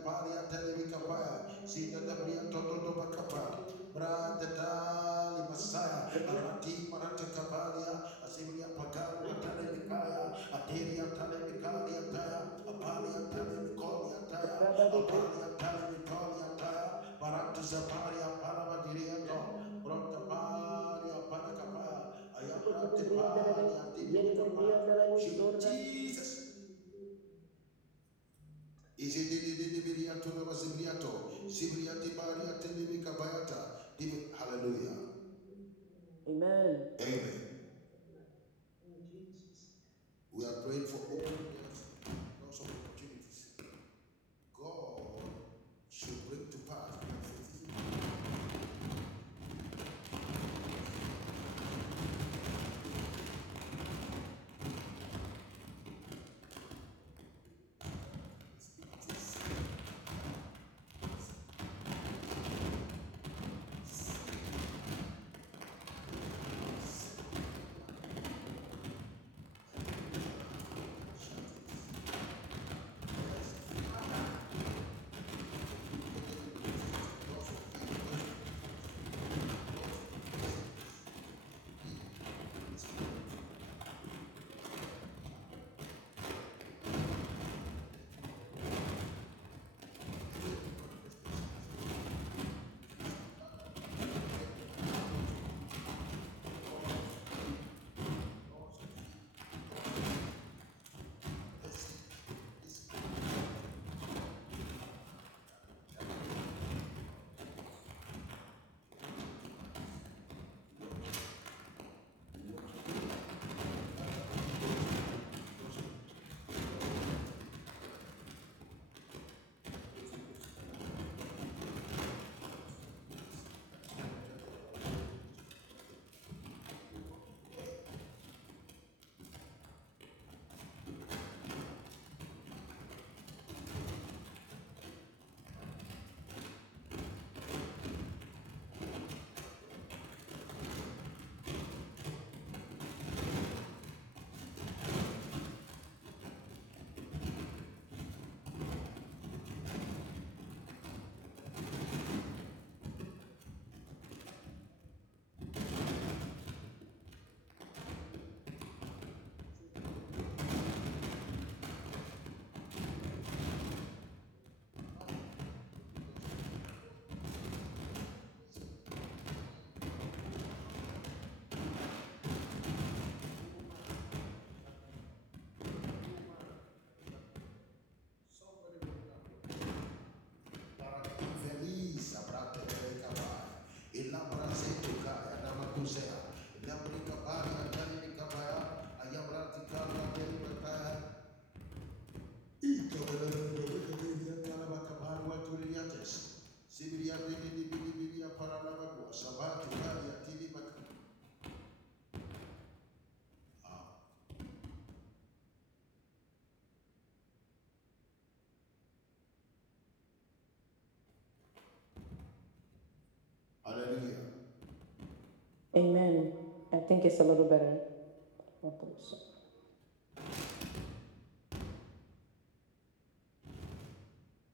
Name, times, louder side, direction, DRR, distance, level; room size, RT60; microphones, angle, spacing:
voice 1, 0.0-1.4 1.7-3.5 3.9-12.4 12.8-19.5 19.8-22.0 22.3-24.3 24.5-24.8 25.2-26.4 28.4-28.6 29.0-35.0 37.0-37.4 40.3-41.7 42.0-43.5 44.5-45.3 45.9-55.7 56.0-56.2 56.4-57.1 57.4-57.5 57.8-58.5 58.9-60.4 60.9-62.8 63.3-65.0 65.6-68.9 69.7-86.3 86.8-92.5 92.8-100.3 100.9-105.6 105.9-108.4 108.9-110.4 110.7-111.5 112.2-117.4 117.7-119.2 119.6-128.4 129.2-129.7 130.2-134.9 135.2-136.5 136.8-138.1 138.4-153.1 153.4-153.5 153.9-154.2 154.4-154.8 155.4-156.5 157.0-158.2 158.8-159.1 159.6-162.2 162.5-163.8 164.7-165.3 165.7-175.2 175.5-175.7 176.0-176.6 176.9-177.6 178.4-180.1 180.8-191.0 191.7-191.9 192.1-192.2 192.6-196.2 196.7-200.9 201.4-201.5 202.1-202.4 203.6-203.9 211.5-211.6 211.9-212.0 213.6-214.3 215.2-215.3 220.2-220.5 223.4-223.9, equal, 30° right, -2 dB, 3.0 m, -43 dB
voice 2, 1.0-2.5 2.8-4.5 5.5-8.7 9.1-14.7 15.1-15.7 16.1-17.5 17.9-18.0 19.2-21.1 21.3-23.3 23.9-27.5 31.2-33.1 34.7-36.4 37.1-38.3 38.8-39.7 40.8-41.4, right 1 dB, ahead, -6 dB, 4.9 m, -50 dB
voice 3, 14.6-15.2 22.6-23.7 24.0-25.7 36.3-36.9 215.7-216.3 216.7-217.8 218.6-219.2, right 4 dB, 70° right, 7 dB, 0.7 m, -30 dB
14.5 x 11.5 x 5.0 m, 1.3 s
head